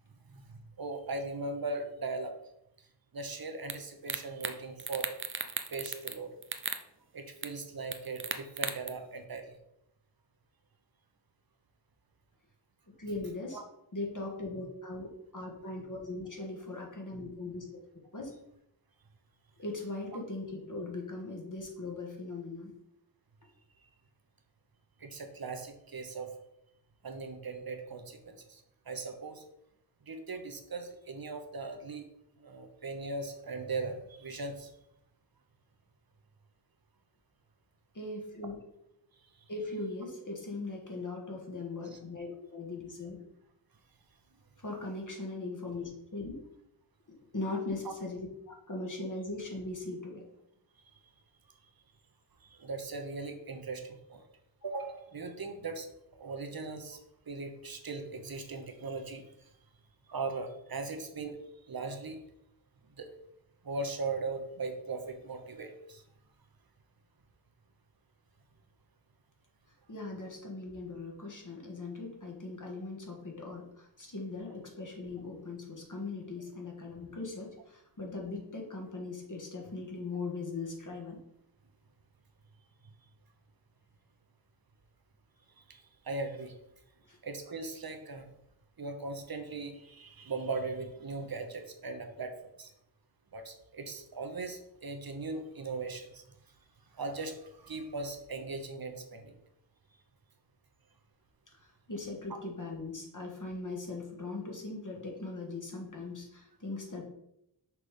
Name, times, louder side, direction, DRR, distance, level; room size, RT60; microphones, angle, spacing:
voice 1, 0.3-2.3 3.1-5.1 5.7-6.3 7.1-9.6 13.5-13.6 25.0-26.4 27.0-29.4 30.1-32.0 32.4-34.7 41.9-42.0 47.8-47.9 52.4-54.2 54.6-55.9 56.2-59.2 60.1-61.4 61.7-62.2 63.0-63.1 63.6-66.0 85.7-86.5 87.2-88.3 88.8-92.7 93.3-96.2 96.9-99.3 102.3-102.4, right 3 dB, 55° right, 6 dB, 0.9 m, -39 dB
sound 1, 3.7-3.8 4.1-4.5 4.8-6.2 6.4-6.8 7.4-7.5 7.9-8.9, right 5 dB, 30° right, 0.5 m, -35 dB
voice 2, 13.0-13.6 13.9-17.6 18.1-18.4 19.6-22.7 37.9-38.6 39.5-43.2 44.6-46.4 47.3-50.2 69.9-81.2 87.1-87.2 101.9-107.0, left 3 dB, 45° left, -1 dB, 1.5 m, -39 dB
6.0 x 3.4 x 5.0 m, 0.81 s
wide cardioid pair, 75°, 42 cm